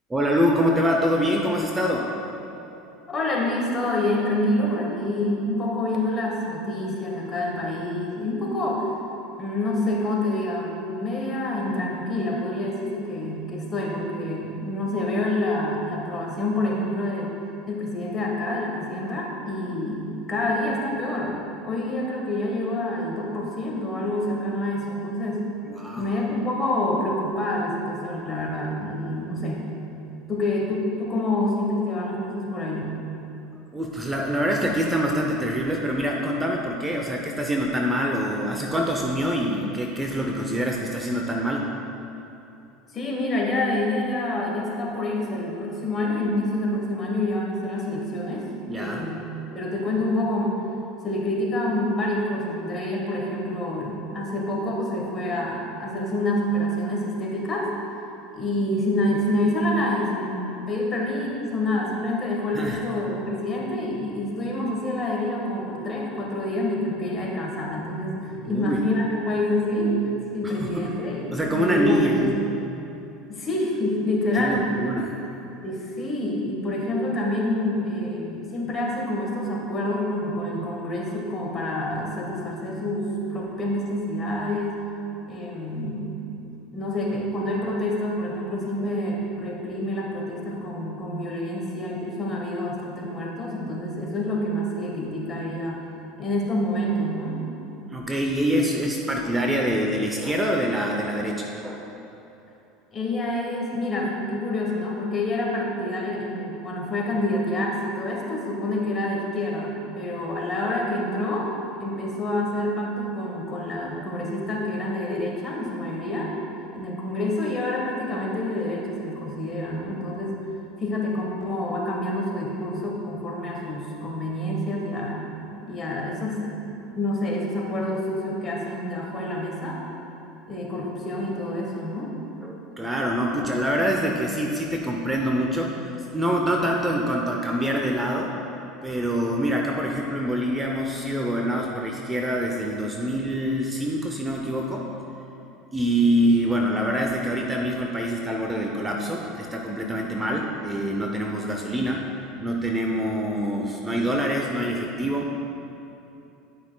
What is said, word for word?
Hola Lu, ¿cómo te va? ¿Todo bien? ¿Cómo has estado? Hola Luis, ¿todo bien? Tranquilo por aquí, un poco viendo las noticias de acá del país, y un poco, mm, no sé cómo te diga, media intranquila podría decirse que, que estoy, porque, no sé, veo la, la aprobación, por ejemplo, de- del presidente de acá, de la presidenta, y cada día está peor. Hoy día creo que ya llegó al dos por ciento o algo cercano a eso, entonces me deja un Wow. poco preocupada la situación, la verdad, y no sé, ¿tú qué, tú, tú cómo sientes que van las cosas por allá? Uf, pues la, la verdad es que aquí están bastante terribles, pero mira, contame por qué, o sea, ¿qué está haciendo tan mal? ¿O hace cuánto asumió y qué, qué es lo que consideras que está haciendo tan mal? Sí, mira, ya ella ya, ya está por irse el próximo año, a inicios del próximo año ya van a ser las elecciones, Ya. eh, pero te cuento un poco, se le critican varias cosas, entre ellas, por ejemplo, hace poco se fue a hacerse unas operaciones estéticas y sin, a- sin avisar a nadie, sin pedir permiso, nada, simplemente dejó el puesto de presidente y, y estuvimos así a la deriva como por tres, cuatro días mientras que ella descansaba. Entonces, Uy. imagínate un país así, sin presidente O sea, como una y niña bueno, ahí. sí, Qué literal. locura. Y sí, y por ejemplo también eh, siempre hace como estos acuerdos con, con el Congreso como para satisfacer sus propias necesidades. em, no sé, que cuando hay protestas, por ejemplo, siempre reprime las protestas con, con violencia, incluso han habido bastantes muertos, entonces eso es lo que más se le critica a ella en estos momentos, ¿no? Ok, ¿y ella es, es partidaria de, de la izquierda o de la, de la derecha? Ella es, mira, qué curioso, ¿no? Porque ella era partidaria, en- cuando fue a candidatearse y todo esto, se supone que era de izquierda, pero a la hora que entró, empezó a hacer pactos con, con las congresistas que eran de derecha, en su mayoría, en el Congreso, y ahora prácticamente es de derecha se le considera, ¿no? Entonces, fíjate cómo va cambiando su discurso conforme a sus conveniencias y a, y a esos, no sé, esos acuerdos sucios que hacen debajo de la mesa, de corrupción y todo eso, ¿no? Claro, no, pucha, la verdad es de que sí, sí te comprendo mucho. No, no tanto en cuanto a cambiar de lado, pero mira, acá por ejemplo en Bolivia hemos sido gobernados por la izquierda desde el dos mil cinco, si no me equivoco. Y bueno, la verdad es de que ahorita mismo el país está al borde del colapso, está completamente mal, eh, no tenemos gasolina, no tenemos, no hay dólares, no hay efectivo.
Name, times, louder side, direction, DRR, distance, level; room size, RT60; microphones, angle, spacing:
voice 1, 0.1-2.1 25.7-26.1 33.7-41.7 48.7-49.1 62.5-62.8 68.4-68.8 70.4-70.9 71.3-72.4 74.3-75.2 97.9-101.9 132.4-138.3 138.8-144.9 145.7-152.0 152.4-155.3, equal, 15° right, 0 dB, 0.6 m, -25 dB
voice 2, 3.1-8.9 9.4-17.3 17.7-25.4 26.0-29.6 30.3-33.0 42.9-48.4 48.7-49.2 49.5-50.5 51.0-57.7 58.3-70.0 70.3-72.6 73.3-74.6 75.6-84.8 85.2-86.1 86.7-95.8 96.2-97.4 102.9-111.5 111.8-116.3 116.7-120.4 120.8-125.2 125.6-126.6 126.9-129.8 130.5-132.1, left 1 dB, 30° left, -2 dB, 1.4 m, -27 dB
11.0 x 5.9 x 2.3 m, 2.8 s
supercardioid pair, 100°, 0 cm